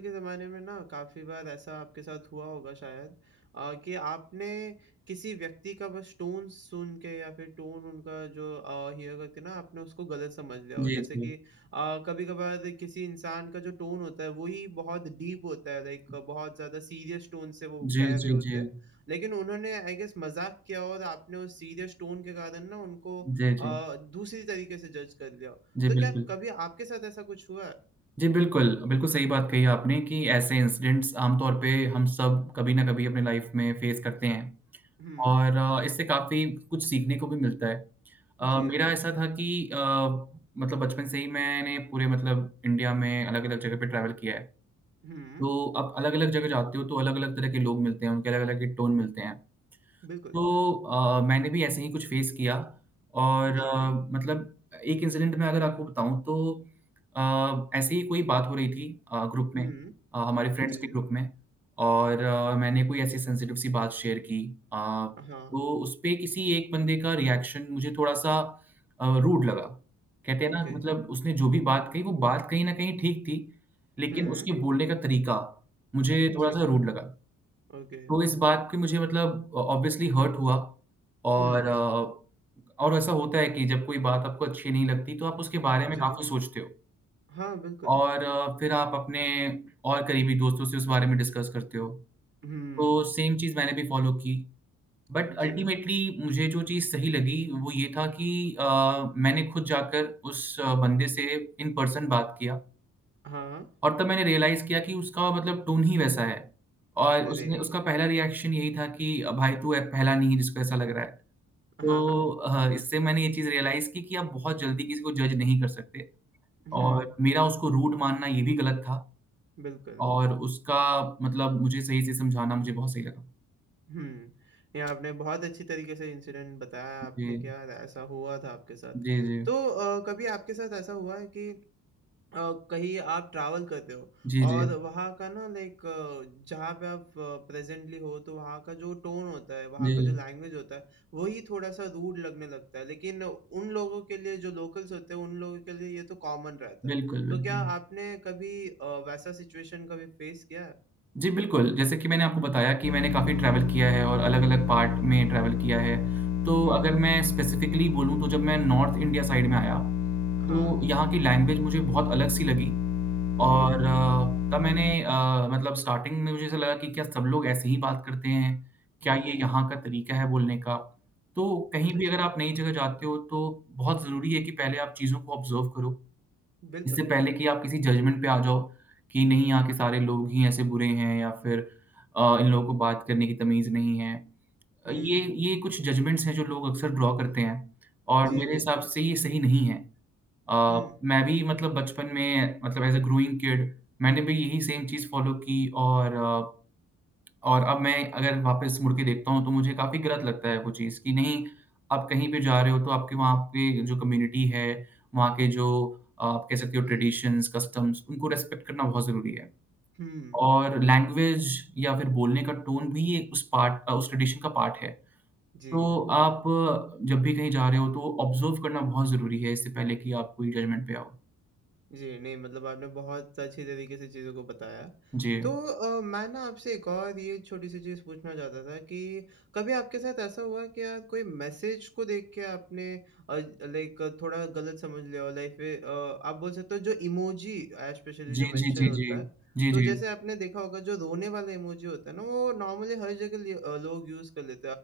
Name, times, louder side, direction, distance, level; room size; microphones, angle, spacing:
voice 1, 0.0-18.7 19.1-23.3 23.6-25.6 25.9-27.8 35.0-35.4 38.4-38.8 45.0-45.5 50.0-50.4 53.5-53.9 59.5-59.9 60.7-61.0 65.2-65.6 70.4-70.9 74.0-74.5 76.3-76.6 77.7-78.1 81.4-81.7 85.8-86.2 87.3-88.0 92.4-93.0 95.3-95.7 103.2-103.7 107.2-107.6 111.8-112.1 116.7-117.1 119.6-120.1 123.9-131.6 132.3-146.9 147.3-150.7 156.6-156.9 160.4-160.8 163.4-163.7 169.0-169.4 172.1-172.2 176.6-177.0 184.8-185.3 188.2-188.6 190.7-190.9 210.0-210.4 215.5-215.9 221.9-225.2 225.4-239.2 239.7-244.7, right 5 dB, 35° right, 0.8 m, -36 dB
voice 2, 10.8-11.3 17.8-18.7 23.3-23.8 25.8-26.3 28.2-34.5 35.2-37.9 38.4-40.3 40.6-44.5 45.4-49.4 50.3-52.8 53.1-56.7 57.1-59.7 60.1-61.3 61.8-65.2 65.5-68.6 69.0-69.8 70.2-73.5 74.0-75.6 75.9-77.1 78.1-80.7 81.2-82.2 82.8-86.7 87.8-92.0 92.8-94.5 95.1-102.6 103.8-106.5 107.0-111.2 111.8-116.1 116.7-119.0 120.0-123.3 127.2-127.5 128.9-129.5 134.2-134.7 139.8-140.2 146.8-147.7 151.1-159.9 160.5-162.8 163.4-168.6 169.0-170.9 171.4-176.0 176.9-178.7 179.1-181.7 182.1-184.3 184.8-187.7 188.1-189.9 190.5-193.7 194.0-196.6 197.4-201.5 201.9-204.9 205.1-209.5 210.3-215.0 215.7-221.1 225.1-225.5 238.3-239.3 239.6-240.0, right 3 dB, 5° right, 0.4 m, -26 dB
sound 1, 152.8-164.9, left 9 dB, 60° left, 0.6 m, -29 dB
7.9 x 5.1 x 6.9 m
cardioid pair, 125°, 32 cm